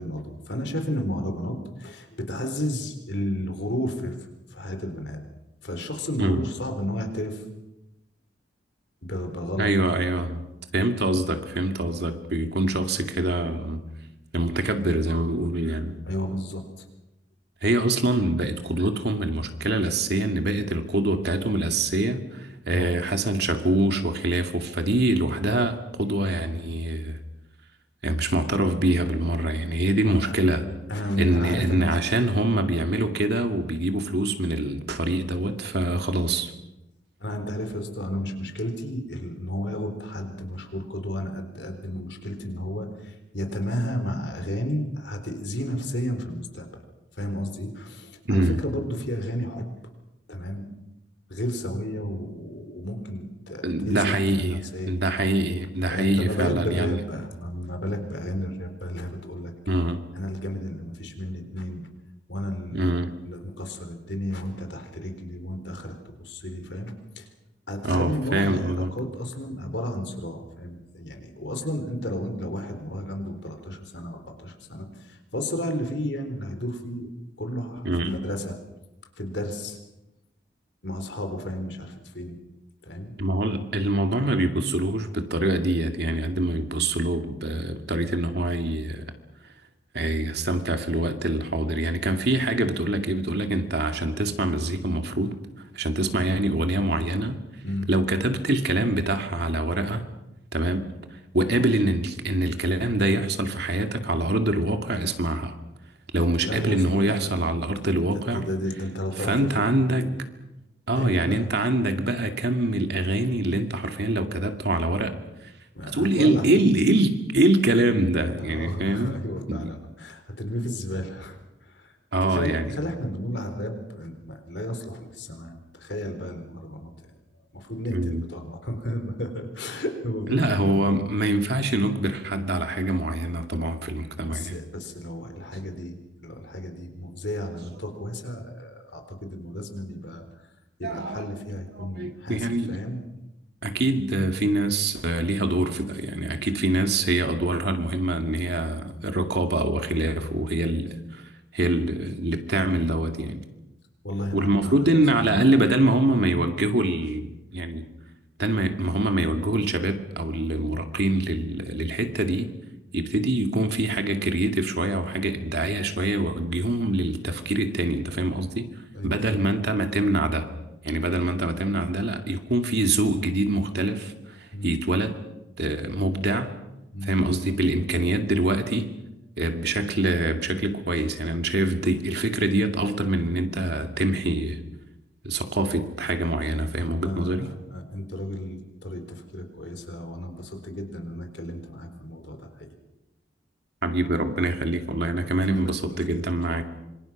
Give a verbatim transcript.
الموضوع. فانا شايف ان المهرجانات بتعزز الغرور في في حياه البني ادم، فالشخص المغرور امم صعب ان هو يعترف ب- بغلطه. ايوه ايوه، فهمت قصدك فهمت قصدك بيكون شخص كده متكبر زي ما بيقولوا يعني. ايوه بالظبط. هي اصلا بقت قدوتهم، المشكله الاساسيه ان بقت القدوه بتاعتهم الاساسيه آه، اه حسن شاكوش وخلافه، فدي لوحدها قدوه يعني، يعني مش معترف بيها بالمره يعني. هي دي انا المشكله، انا انا ان عارف ان ان عشان هم بيعملوا كده وبيجيبوا فلوس من الطريق دوت فخلاص. انا انت عارف يا اسطى، انا مش مشكلتي ال- ان هو ياخد حد مشهور قدوه، انا قد قد ما مشكلتي ان هو يتماهى مع اغاني هتاذيه نفسيا في المستقبل. فاهم قصدي؟ على فكره امم برضو في اغاني حب، تمام، غير سويه و- وممكن ت- ده تاذي البني ادم حقيقي نفسيا. ده حقيقي ده انت حقيقي ما بالك فعلا بالراب يعني. بقى، ما ما بالك باغاني الراب بقى اللي هي بتقول لك امم انا الجامد اللي مفيش مني اتنين، وانا امم اللي مكسر الدنيا وانت تحت رجلي وانت اخرك تبص لي. فاهم؟ هتخلي اه نوع فاهم قصدك. العلاقات اصلا عباره عن صراع. فاهم يعني؟ واصلا انت لو انت لو واحد مراهق عنده تلتاشر سنه او اربعتاشر سنه، فالصراع اللي فيه يعني اللي هيدور فيه كله في امم المدرسه، في الدرس، مع اصحابه. فاهم؟ مش عارف فين. فاهم؟ ما هو الموضوع ما بيبصلوش بالطريقة ديت يعني، قد ما بيبصله ب- بطريقة إن هو ي- يستمتع في الوقت الحاضر يعني. كان في حاجة بتقولك إيه، بتقولك أنت عشان تسمع مزيكا المفروض، عشان تسمع يعني أغنية معينة، امم لو كتبت الكلام بتاعها على ورقة، تمام، وقابل إن إن الكلام ده يحصل في حياتك على أرض الواقع، اسمعها. لو مش لا قابل يا إن هو اسطى، لا يحصل على أرض ده ده, الواقع، ده, ده, ده انت لو تعرف فأنت الفكره. عندك اه ايوه يعني لا، انت عندك بقى كم الاغاني اللي انت حرفيا لو كتبته على ورق هتقول ايه ال- هتولع ايه ال- ايه ال- ايه الكلام ده يعني، اه فاهم؟ ايوه فعلا، هترميه في الزباله. اه تخيل تخيل يعني. احنا بنقول على الراب ما- لا يصلح للسماع، تخيل بقى المهرجانات يعني. المفروض نقتل مم. بتوع المهرجانات. لا المفروض. هو ما ينفعش نجبر حد على حاجة معينة طبعا في المجتمع بس يعني. بس لو الحاجة دي لو الحاجة دي مؤذية على نطاق واسع، آه، أعتقد إنه لازم يبقى يبقى الحل فيها يكون حاسم. يعني فاهم؟ أكيد في ناس ليها دور في ده يعني، أكيد في ناس هي أدوارها المهمة إن هي الرقابة أو خلافه، وهي ال- هي ال- اللي بتعمل دوت يعني. والله معاك حق والمفروض يا ان على صديقي. الاقل بدل ما هم ما يوجهوا ال... يعني بدل ما ما هم ما يوجهوا الشباب او المراهقين لل... للحته دي، يبتدي يكون في حاجه كرييتيف شويه او حاجه ابداعيه شويه، ويوجهوهم للتفكير التاني. انت فاهم قصدي؟ أيوه بدل ما فاهم. انت ما تمنع ده يعني، بدل ما انت ما تمنع ده، لا يكون في ذوق جديد مختلف مم. يتولد، آه، مبدع. مم. فاهم قصدي؟ بالامكانيات دلوقتي بشكل بشكل كويس يعني. انا شايف دي الفكره ديت افضل من ان انت تمحي ثقافه حاجه معينه. فاهم وجهه لا نظري؟ لا، أنت راجل طريقة تفكيرك كويسة، وأنا اتبسطت جدا إن أنا اتكلمت معاك في الموضوع ده حقيقي. حبيبي ربنا يخليك، والله انا كمان ربنا انبسطت يخليك يا جدا صديقي. معاك.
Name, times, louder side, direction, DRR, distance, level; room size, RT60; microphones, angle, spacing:
voice 1, 0.0-4.2 4.5-5.2 5.6-7.4 9.0-9.7 16.1-16.8 22.7-23.0 30.0-32.0 33.1-33.2 37.2-46.7 47.1-49.7 50.3-50.7 51.3-54.3 54.7-54.9 55.9-59.5 60.2-61.9 62.3-67.3 67.7-77.1 77.4-78.6 79.2-79.8 80.8-82.4 82.8-83.1 97.6-97.9 101.5-101.6 106.4-107.5 108.1-109.5 109.7-110.2 110.9-111.6 115.7-116.7 118.5-121.4 121.6-121.9 122.3-126.9 127.5-131.0 134.3-140.2 140.8-143.0 154.0-155.0 168.9-169.4 174.5-174.7 176.9-177.1 182.3-182.4 187.0-192.7 195.4-196.2 196.5-196.6, equal, 70° left, 6 dB, 4.1 m, -32 dB
voice 2, 9.6-10.4 10.7-13.8 14.3-16.0 17.6-27.2 28.0-30.6 31.2-36.5 48.3-48.6 53.6-54.6 54.9-57.0 59.7-60.0 62.7-63.1 67.8-68.9 77.8-78.1 83.2-89.0 89.9-95.3 95.7-97.4 97.9-100.0 100.5-100.9 101.3-105.5 106.1-108.4 109.3-110.0 110.9-115.1 115.9-119.2 119.5-119.7 122.1-122.7 127.9-128.2 130.3-134.6 140.8-141.2 141.7-142.8 143.6-151.2 151.5-153.4 154.3-157.3 157.5-157.8 158.4-162.5 162.9-168.7 169.0-170.5 170.8-175.1 175.6-176.5 177.0-178.9 179.4-184.6 185.2-187.5 193.8-196.6, right 1 dB, 65° right, 7 dB, 2.4 m, -24 dB
26.5 x 25.0 x 6.1 m, 0.93 s
head